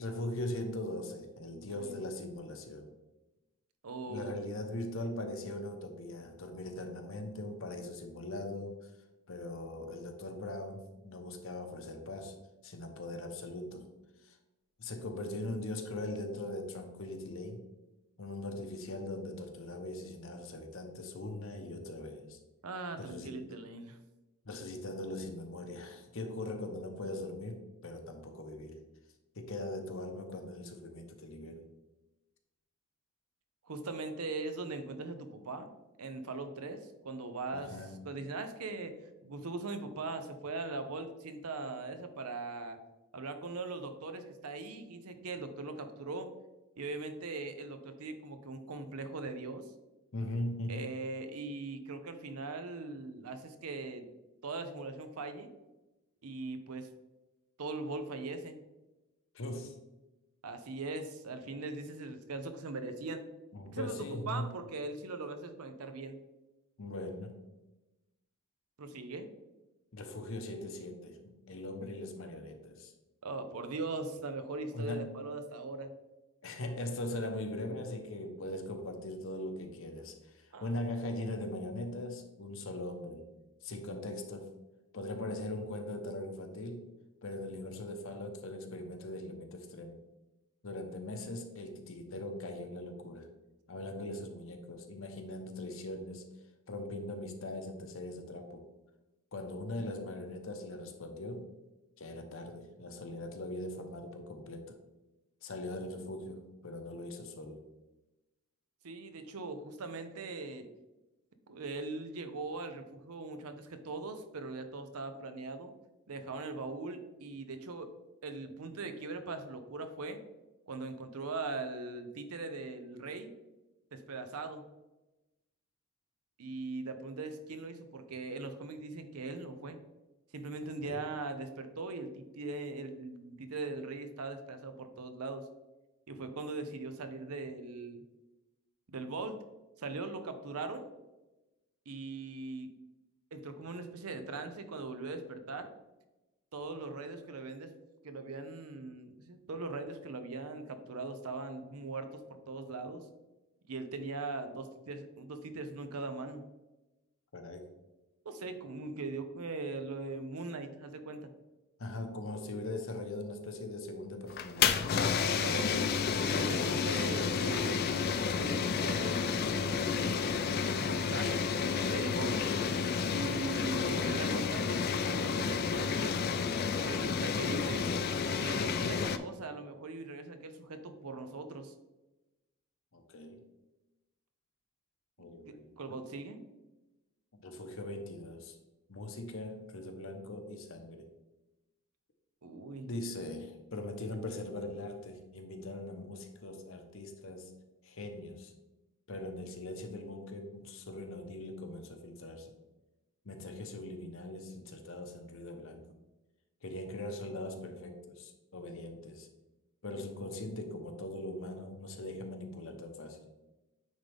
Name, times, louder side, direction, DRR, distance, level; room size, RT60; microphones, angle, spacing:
voice 1, 0.0-2.9 4.1-8.8 9.3-12.3 12.6-13.9 14.2-14.4 14.8-17.6 18.2-22.4 23.0-23.5 24.4-28.8 29.3-31.6 37.5-38.1 50.1-50.9 59.3-59.8 63.5-64.6 66.8-67.5 69.9-72.9 74.7-75.3 76.4-83.3 83.6-84.5 84.9-86.9 87.2-90.0 90.6-93.3 93.7-96.2 96.7-98.7 99.3-101.5 102.0-104.8 105.4-107.6 130.8-131.0 157.3-157.7 161.8-164.9 182.9-183.4 185.2-185.8 187.3-188.6 188.9-191.1 192.8-197.5 197.8-198.5 199.1-202.6 203.2-205.8 206.6-209.3 209.8-213.3, left 1 dB, 60° left, 6 dB, 0.8 m, -41 dB
voice 2, 3.8-4.5 22.6-24.0 33.6-35.7 36.0-37.8 38.0-38.9 39.2-42.8 43.1-46.3 46.8-49.6 50.7-54.1 54.4-55.5 56.2-56.9 57.6-58.6 60.4-63.2 63.7-66.2 68.8-69.3 73.2-75.9 80.5-80.7 108.8-110.7 111.5-115.7 116.1-117.9 118.2-120.2 120.7-123.3 123.9-124.6 126.4-129.8 130.3-135.5 136.1-138.0 138.9-139.4 139.8-140.9 141.9-142.7 143.3-145.7 146.5-147.7 148.0-153.0 153.7-156.4 158.2-161.3 165.3-165.9 166.2-167.8 168.4-170.2 170.8-171.4 171.9-172.4 173.1-176.2 176.8-177.9 178.4-181.7 185.5-186.4 192.4-192.9, right 3 dB, 85° right, 9 dB, 0.7 m, -40 dB
sound 1, 164.3-179.2, left 5 dB, 45° left, 0.4 m, -31 dB
9.1 x 3.7 x 3.5 m, 1.0 s
head